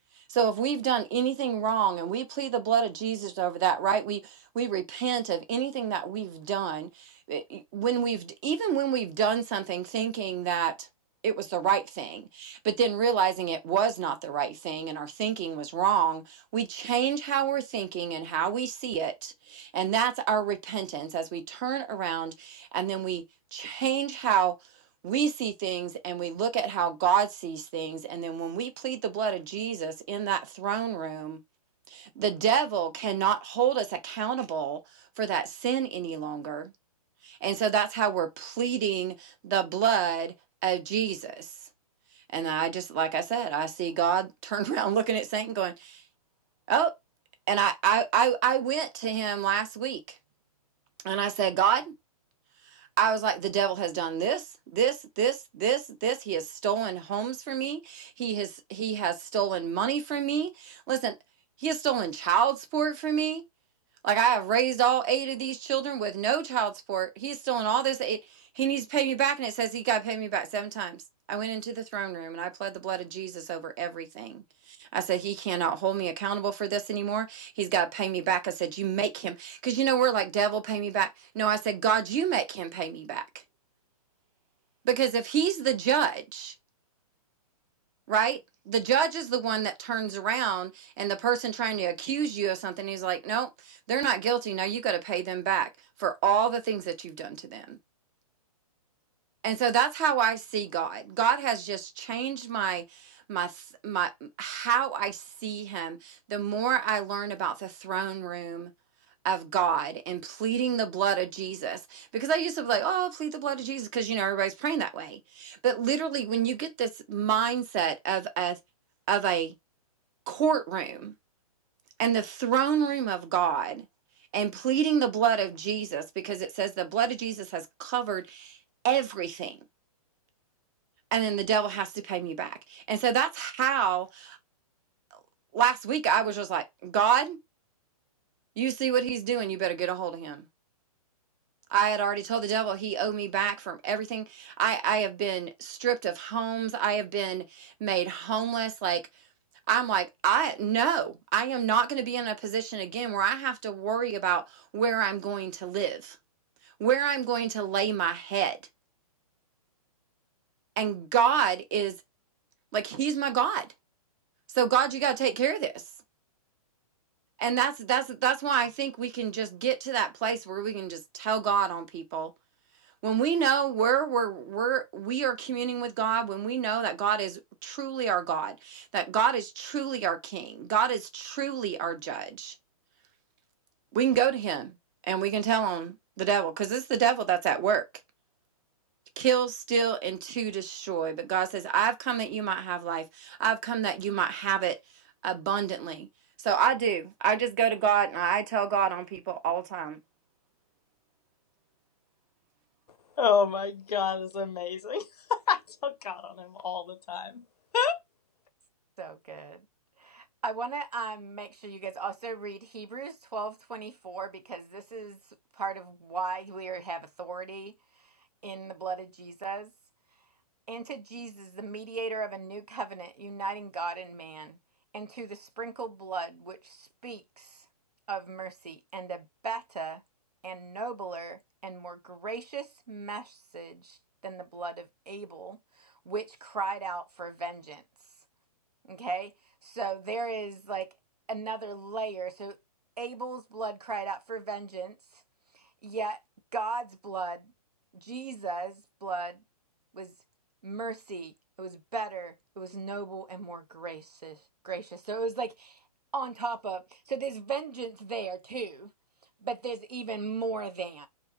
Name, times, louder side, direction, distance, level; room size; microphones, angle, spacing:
voice 1, 0.3-10.9 11.2-23.2 23.5-24.5 25.0-31.4 31.9-34.8 35.2-36.7 37.2-40.3 40.6-41.5 42.3-46.0 46.7-46.9 47.5-50.0 51.0-51.9 53.0-54.4 54.7-61.2 61.6-63.4 64.0-68.2 68.6-71.0 71.3-81.1 81.3-83.2 84.8-86.5 88.1-88.4 88.7-95.7 96.0-97.8 99.4-108.7 109.2-118.6 119.1-119.5 120.3-121.1 122.0-123.9 124.3-128.6 128.8-129.6 131.1-134.4 135.5-137.4 138.6-140.4 141.7-149.0 149.7-154.4 154.7-156.2 156.8-158.6 160.8-161.9 162.7-163.7 164.5-165.7 167.4-172.3 173.0-182.5 183.9-184.7 185.1-187.8 189.2-194.7 195.2-196.1 196.4-200.0, right 8 dB, 30° right, 0.5 m, -28 dB
voice 2, 203.2-207.4 207.7-208.0, left 6 dB, 80° left, 0.4 m, -29 dB
voice 3, 209.0-209.7 210.0-215.2 215.5-217.7 218.4-219.7 220.7-224.6 224.9-227.7 228.1-230.0 230.4-234.0 234.2-237.8 238.9-239.3 239.6-240.9 241.3-242.6 243.0-245.2 245.5-246.2 246.5-247.5 247.9-249.4 249.9-250.1 250.6-255.8 256.1-258.9 259.4-261.1, right 4 dB, 90° right, 0.5 m, -37 dB
2.4 x 2.3 x 2.7 m
figure-of-eight pair, 125°, 20 cm